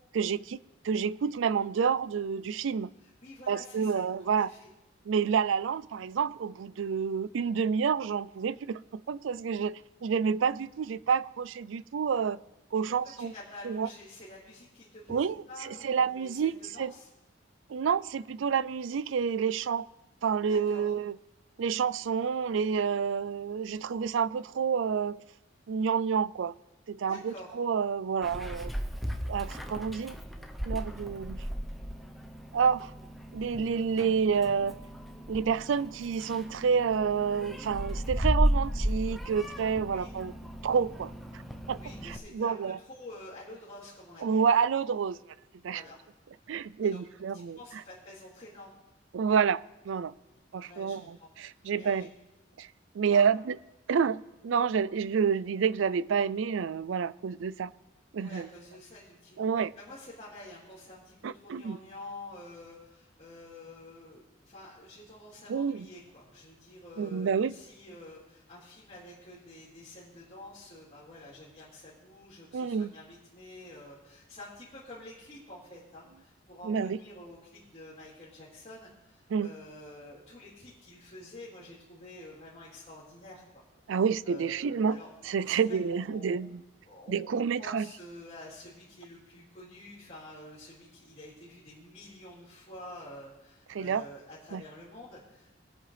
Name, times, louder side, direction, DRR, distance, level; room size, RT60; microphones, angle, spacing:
voice 1, 0.1-0.6 0.8-2.9 3.5-4.5 5.1-12.4 12.7-13.3 13.6-13.9 15.1-15.4 15.6-16.9 17.7-19.9 20.2-21.2 21.6-25.2 25.7-26.5 26.9-28.7 29.3-30.1 30.7-31.4 32.5-32.9 33.3-34.8 35.3-40.3 40.6-41.4 41.7-42.8 44.2-45.2 45.6-45.8 46.5-47.6 49.1-50.1 50.5-52.1 52.6-52.7 52.9-53.6 53.9-57.7 58.1-58.5 59.4-59.7 61.2-61.8 65.5-65.9 67.0-67.5 72.5-72.9 76.6-77.0 79.3-79.5 83.9-85.0 85.3-86.6 87.1-87.9 93.7-94.0 94.5-94.6, right 6 dB, 80° right, 19 dB, 0.4 m, -29 dB
voice 2, 3.0-4.0 4.4-4.7 12.8-17.1 20.5-20.9 27.1-27.5 39.8-40.1 40.8-41.1 41.7-44.4 45.6-46.0 46.3-47.0 47.3-48.7 50.6-52.1 53.1-53.2 58.2-83.6 84.2-85.1 85.4-86.4 86.8-95.6, left 1 dB, 35° left, -8 dB, 3.4 m, -49 dB
Meow, 28.2-42.2, equal, ahead, 0.7 m, -34 dB
21.0 x 8.7 x 3.3 m, 1.0 s
head